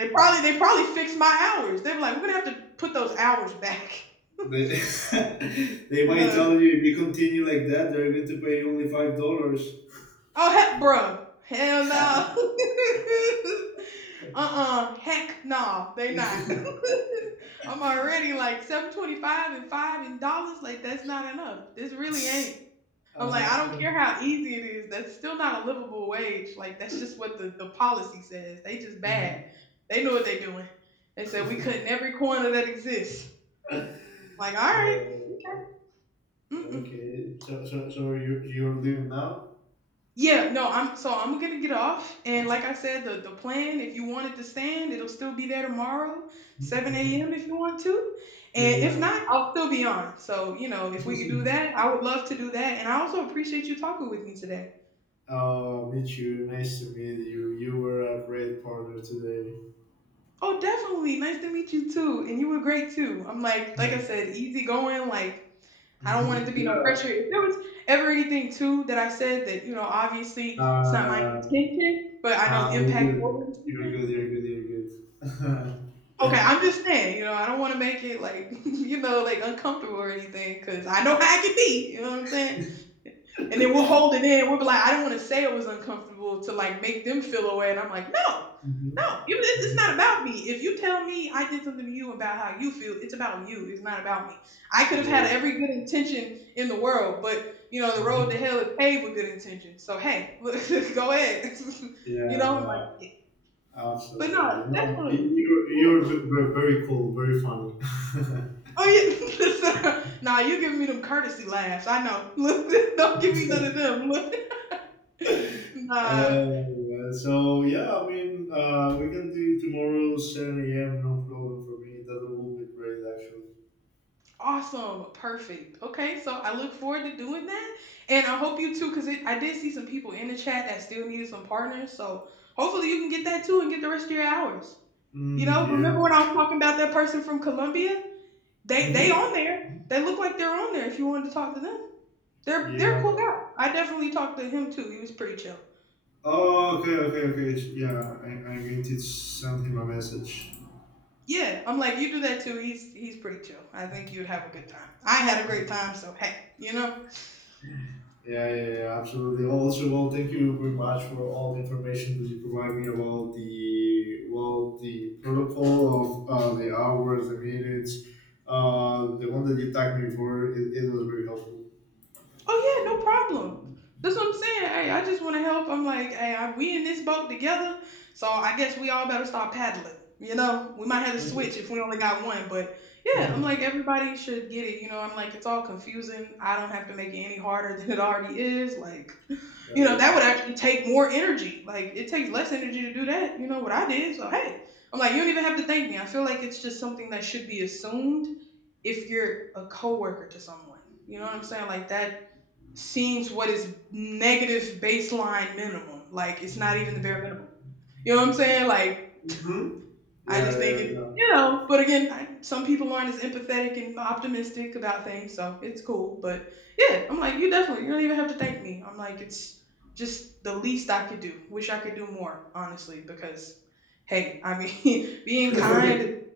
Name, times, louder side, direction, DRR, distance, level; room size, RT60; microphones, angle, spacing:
voice 1, 0.0-4.0 6.2-6.4 10.4-11.1 11.4-22.5 23.2-29.4 29.9-30.7 31.2-33.3 34.4-35.0 35.3-35.6 36.5-36.8 40.2-54.6 60.4-65.3 66.0-70.5 70.9-71.2 71.5-73.9 76.2-82.6 83.5-88.4 89.0-96.3 96.6-97.4 97.7-101.8 102.3-102.8 104.2-105.2 105.8-105.9 108.8-114.6 115.2-115.3 115.8-116.4 124.4-132.2 132.6-134.7 135.4-138.0 138.6-139.6 139.9-141.8 142.5-145.6 151.3-156.3 156.6-157.4 172.5-173.5 174.0-179.9 180.2-189.0 189.3-194.5 194.9-198.2 198.8-200.8 201.1-202.1 202.8-207.5 208.0-208.9 209.3-209.4 210.3-210.9 211.1-216.4 216.8-219.5 220.0-223.5 224.1-226.0, right 1 dB, 15° right, 2 dB, 0.4 m, -26 dB
voice 2, 4.4-10.1 11.8-12.2 14.2-14.4 16.1-16.6 17.6-18.1 22.1-22.5 23.1-23.8 26.9-27.0 29.0-29.3 31.3-31.7 33.6-34.4 34.7-35.6 36.5-39.4 46.6-47.2 48.6-49.0 50.9-51.4 55.3-59.5 63.8-63.9 66.0-67.0 70.6-71.5 72.5-73.3 73.7-74.9 75.2-75.7 76.2-76.3 82.2-82.7 83.3-83.9 88.6-89.0 89.6-89.8 94.9-95.3 98.0-98.2 102.0-102.8 103.7-108.8 113.3-113.6 115.2-115.7 116.0-123.4 135.1-136.1 138.8-139.1 139.7-139.8 142.6-143.2 146.2-150.8 155.5-155.6 157.6-157.9 158.2-168.1 168.5-171.6 174.0-174.1 181.2-181.5 183.1-183.4 189.7-190.0 200.8-201.5 202.6-202.8 206.5-207.0 208.0-208.1 209.2-209.7 210.3-211.1 225.4-225.9, left 1 dB, 60° left, -2 dB, 0.9 m, -28 dB
4.1 x 2.8 x 2.6 m, 0.64 s
head